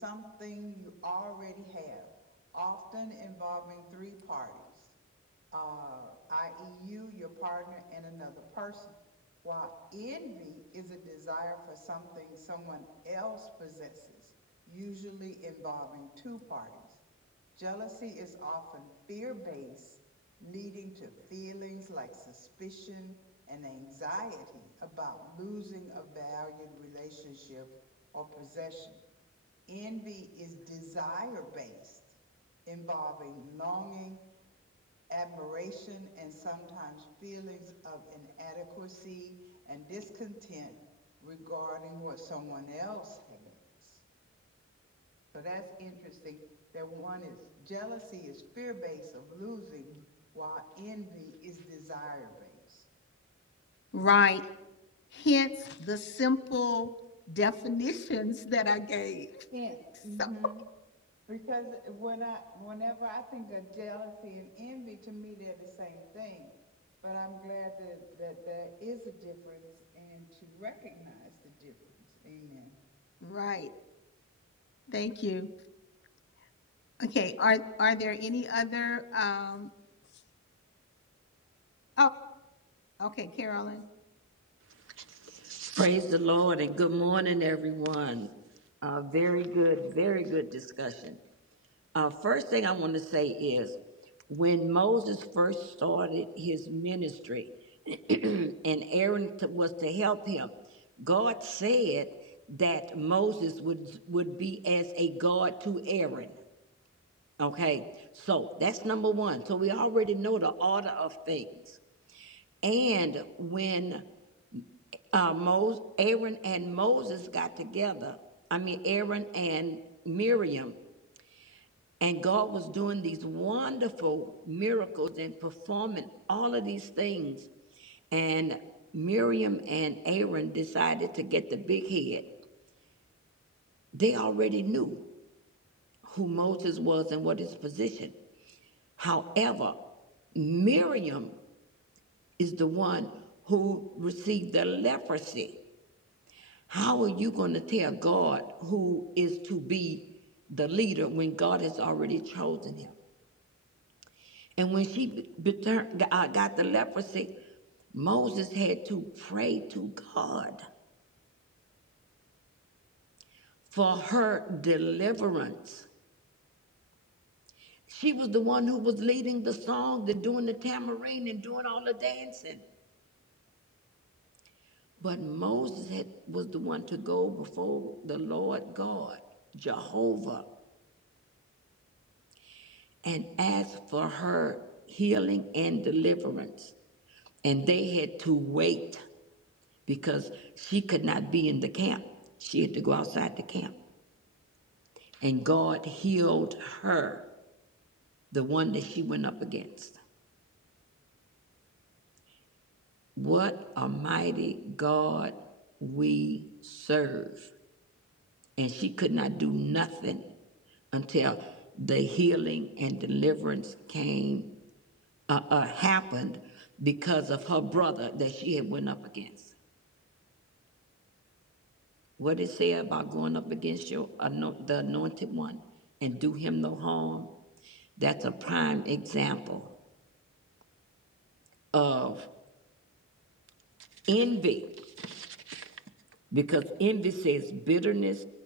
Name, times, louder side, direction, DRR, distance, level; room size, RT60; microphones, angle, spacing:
voice 1, 0.0-2.1 2.5-4.9 5.5-8.8 9.4-14.3 14.7-16.8 17.6-19.9 20.4-23.2 23.5-27.7 28.1-29.0 29.7-32.0 32.7-34.2 35.1-40.8 41.2-43.5 43.8-44.0 45.3-46.4 46.7-50.0 50.3-52.8 59.5-60.6 61.3-66.5 67.0-71.8 72.2-72.7, equal, 50° right, 4 dB, 3.3 m, -42 dB
voice 2, 53.9-54.4 55.1-56.9 57.3-59.4 60.2-60.3 73.2-73.7 74.9-75.5 77.0-79.7 82.0-82.1 83.0-83.8, left 4 dB, 60° left, 15 dB, 1.1 m, -29 dB
voice 3, 85.2-88.3 88.8-91.2 91.9-93.8 94.3-97.4 97.9-100.5 101.0-102.1 102.5-106.3 107.4-111.8 112.1-114.0 114.5-114.6 115.1-118.2 118.5-119.8 120.0-120.8 122.0-127.4 127.8-128.6 128.9-132.2 133.9-135.0 136.0-138.1 139.0-139.7 140.3-141.3 142.4-143.1 143.4-145.5 146.4-150.0 150.5-152.9 154.3-157.3 157.9-160.7 163.7-165.8 167.9-172.6 175.0-179.2 179.6-180.4 182.5-182.7 183.0-184.6 184.9-186.7 187.4-189.1 189.9-192.0 192.4-193.7 195.2-197.2 198.3-199.9 203.2-205.3 205.8-207.5 208.6-210.2 210.9-211.5 211.8-214.5 215.3-219.3 222.2-225.6 226.0-227.3 227.6-229.7 231.7-232.3 234.0-235.7 236.3-238.2, right 2 dB, 75° right, 12 dB, 1.1 m, -29 dB
29.5 x 24.5 x 6.4 m, 0.97 s
head